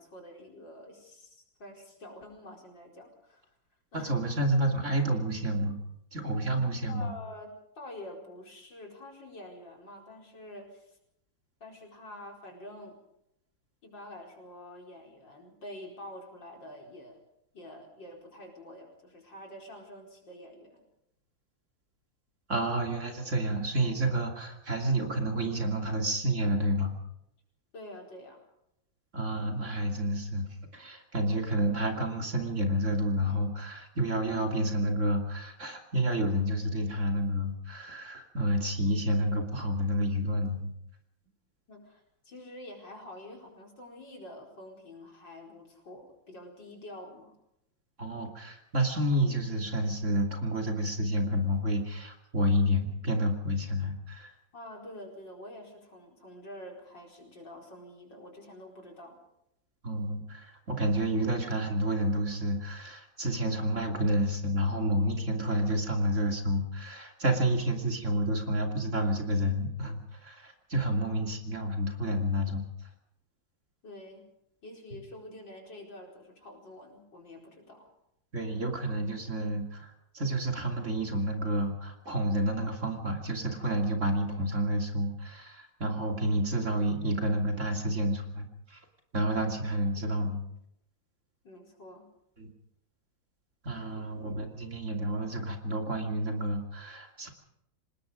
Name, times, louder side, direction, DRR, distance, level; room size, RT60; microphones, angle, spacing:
voice 1, 0.0-3.5 3.9-4.2 6.9-11.0 11.6-13.0 13.8-17.2 17.5-20.8 27.7-28.5 41.7-47.3 54.5-59.2 71.0-71.2 73.8-74.3 74.6-77.9 91.4-92.1 93.9-94.0, left 1 dB, 70° left, 0 dB, 5.3 m, -47 dB
voice 2, 3.9-5.8 6.1-7.1 22.5-27.0 29.1-30.5 30.7-40.7 48.0-54.3 59.8-72.6 78.3-88.8 89.1-90.4 92.4-92.5 93.6-97.3, right 1 dB, 40° right, 3 dB, 3.1 m, -29 dB
27.0 x 19.5 x 5.2 m, 0.79 s
omnidirectional pair, 2.0 m